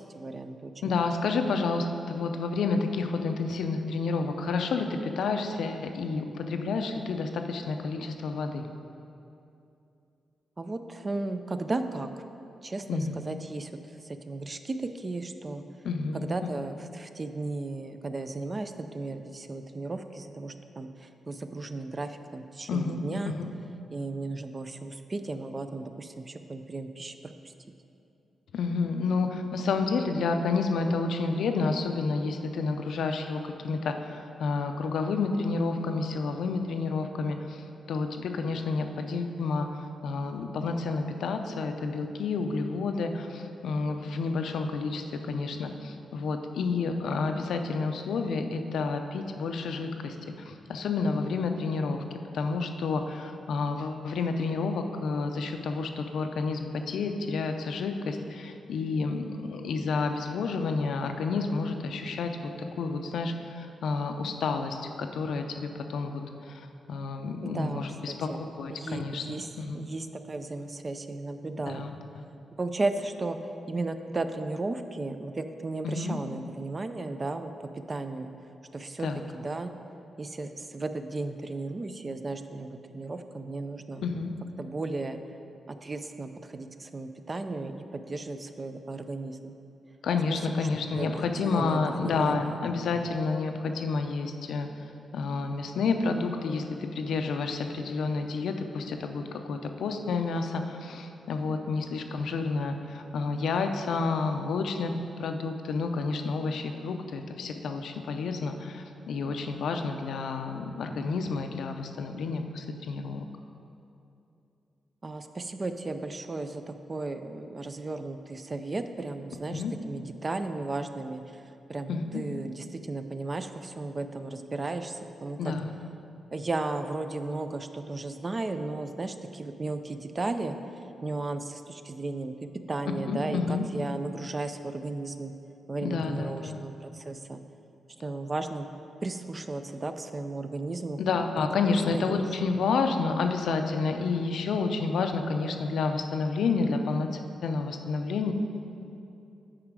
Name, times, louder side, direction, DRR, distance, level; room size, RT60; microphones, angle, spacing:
voice 1, 0.1-0.9 10.6-12.1 12.6-15.6 16.1-23.3 23.9-27.3 67.4-69.5 69.7-71.9 72.6-78.3 78.7-79.1 79.3-79.7 80.2-84.0 84.6-85.2 85.7-89.6 90.3-90.7 90.9-92.6 115.0-121.4 121.7-125.5 126.3-132.3 132.7-135.3 135.7-137.4 138.0-138.7 139.0-141.0 141.6-142.3, right 2 dB, 25° right, 8 dB, 0.4 m, -35 dB
voice 2, 0.8-8.7 12.9-13.1 15.8-16.5 22.7-23.5 28.5-39.7 40.0-52.0 52.3-62.3 62.6-69.2 69.6-69.9 71.7-71.9 72.2-72.3 75.8-76.2 79.0-79.2 84.0-84.3 90.0-99.2 99.5-104.9 105.2-113.2 119.5-119.7 121.9-122.2 125.4-125.7 133.1-133.7 135.8-136.6 141.0-147.1 147.4-148.3, left 4 dB, 80° left, 6 dB, 0.5 m, -30 dB
8.7 x 4.9 x 4.7 m, 2.7 s
wide cardioid pair, 130°, 0 cm